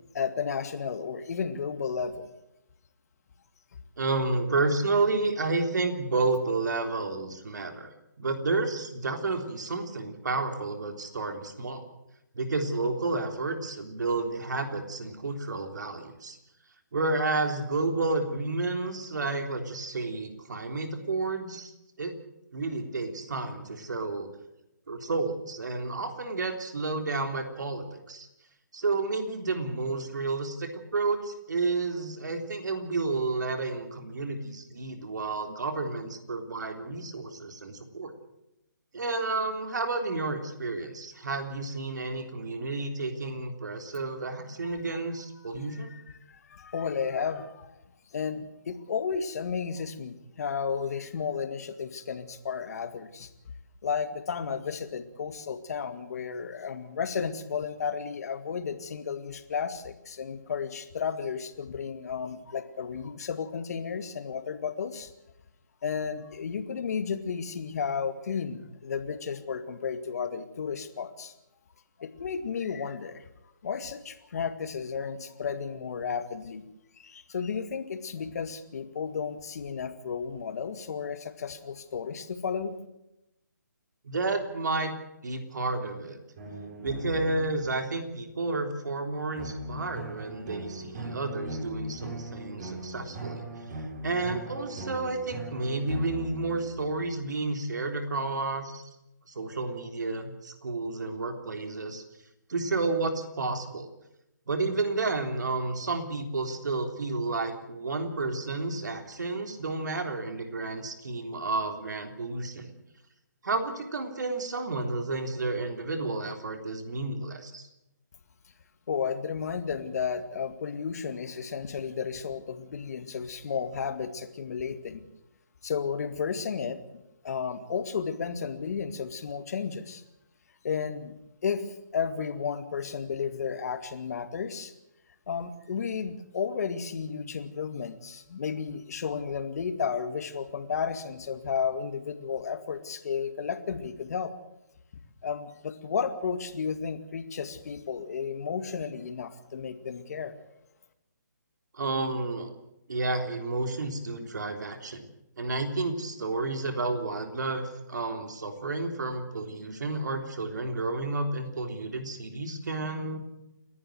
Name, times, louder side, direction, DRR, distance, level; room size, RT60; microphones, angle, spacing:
voice 1, 0.1-2.3 45.8-46.0 46.3-47.7 48.1-53.3 53.8-65.1 65.8-71.3 72.0-73.2 73.6-76.6 77.0-82.8 118.9-125.1 125.6-130.0 130.6-131.1 131.4-134.7 135.3-144.3 145.2-150.4, left 6 dB, 55° left, 9 dB, 2.1 m, -33 dB
voice 2, 4.0-7.9 8.2-11.8 12.3-16.4 16.9-21.7 22.0-22.1 22.5-24.3 24.9-28.3 28.7-38.1 38.9-45.9 84.0-84.9 85.2-86.2 86.8-93.4 94.0-98.8 99.3-102.0 102.5-103.9 104.5-112.7 113.4-117.6 151.7-152.5 152.9-155.0 155.4-163.2, right 3 dB, 65° right, 5 dB, 3.5 m, -31 dB
sound 1, 86.4-88.0 89.4-97.1, right 1 dB, 40° right, 6.7 m, -39 dB
30.0 x 11.0 x 7.9 m, 0.88 s
figure-of-eight pair, 150°, 10 cm